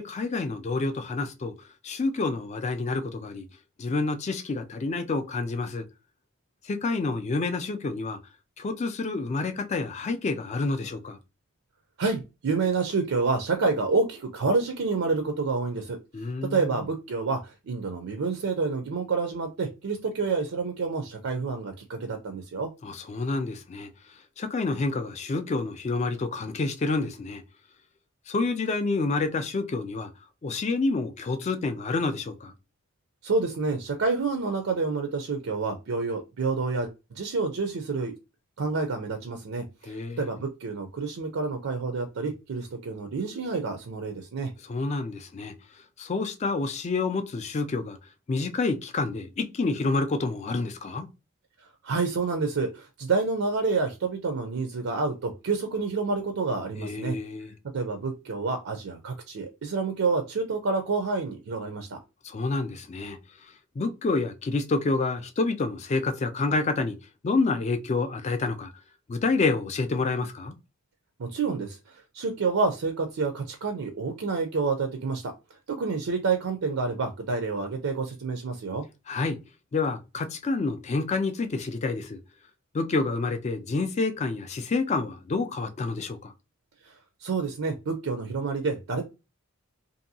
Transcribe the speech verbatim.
海外の同僚と話すと宗教の話題になることがあり、自分の知識が足りないと感じます。世界の有名な宗教には共通する生まれ方や背景があるのでしょうか？はい、有名な宗教は社会が大きく変わる時期に生まれることが多いんです。うーん。例えば仏教はインドの身分制度への疑問から始まって、キリスト教やイスラム教も社会不安がきっかけだったんですよ。あ、そうなんですね。社会の変化が宗教の広まりと関係してるんですね。そういう時代に生まれた宗教には教えにも共通点があるのでしょうか？そうですね、社会不安の中で生まれた宗教は平等平等や自死を重視する考えが目立ちますね。へ例えばえ。仏教の苦しみからの解放であったり、キリスト教の隣人愛がその例ですね。そうなんですね。そうした教えを持つ宗教が短い期間で一気に広まることもあるんですか？はい、そうなんです。時代の流れや人々のニーズが合うと急速に広まることがありますね。へえ。例えば仏教はアジア各地へ、イスラム教は中東から広範囲に広がりました。そうなんですね。仏教やキリスト教が人々の生活や考え方にどんな影響を与えたのか、具体例を教えてもらえますか？もちろんです。宗教は生活や価値観に大きな影響を与えてきました。特に知りたい観点があれば具体例を挙げてご説明しますよ。はい。では、価値観の転換について知りたいです。仏教が生まれて人生観や死生観はどう変わったのでしょうか？そうですね。仏教の広まりで誰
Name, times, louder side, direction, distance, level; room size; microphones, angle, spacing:
voice 1, 0.0-1.5 1.8-3.5 3.8-5.9 6.6-8.2 8.6-11.2 16.1-16.9 22.8-23.9 24.4-27.4 28.3-30.1 30.4-32.5 39.9-40.3 44.6-45.5 46.0-48.0 48.3-51.1 56.8-57.5 62.2-63.2 63.8-67.0 67.2-68.7 69.1-70.5 79.1-79.4 79.7-82.2 82.7-86.3, left 3 dB, 30° left, 0.3 m, -28 dB
voice 2, 12.0-16.0 16.4-22.7 33.2-38.1 38.6-44.5 51.8-57.2 57.7-62.0 71.2-75.3 75.7-78.8 86.8-86.9 87.2-89.0, right 4 dB, 70° right, 0.4 m, -28 dB
2.7 x 2.6 x 2.6 m
head